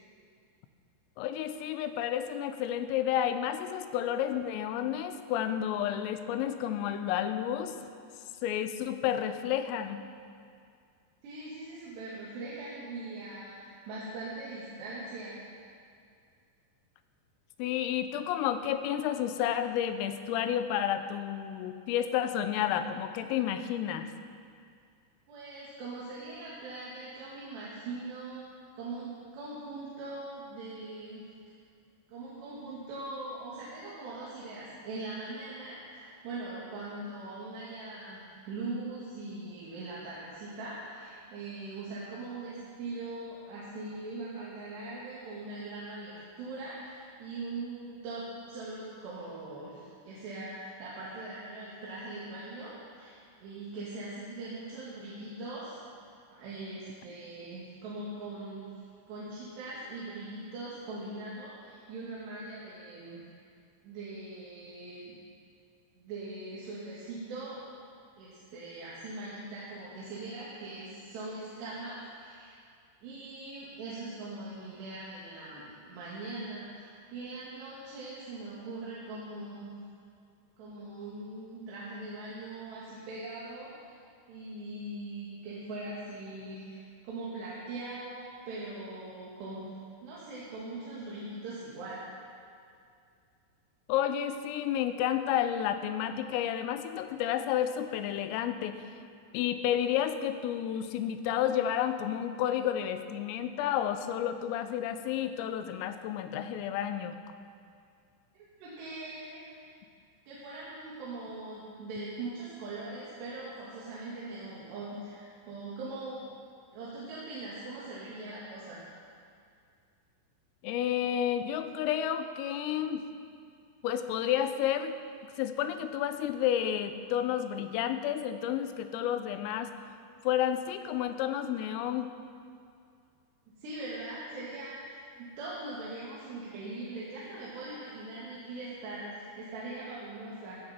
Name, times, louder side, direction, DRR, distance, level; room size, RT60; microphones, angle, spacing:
voice 1, 1.2-7.8 8.4-10.0 17.6-24.1 93.9-98.8 99.3-107.2 120.6-123.0 123.8-125.0 125.4-129.7 130.2-132.1, left 10 dB, 85° left, 9 dB, 3.4 m, -31 dB
voice 2, 11.2-15.4 25.3-28.4 28.8-31.3 32.1-55.8 56.3-58.7 59.1-63.2 63.8-65.2 66.0-67.6 68.2-72.5 73.0-79.7 80.6-83.9 84.3-89.7 90.0-92.0 108.6-109.6 110.3-116.2 116.7-118.9 133.6-140.6, right 2 dB, 60° right, -8 dB, 4.1 m, -41 dB
16.0 x 15.0 x 4.4 m, 2.3 s
omnidirectional pair, 5.9 m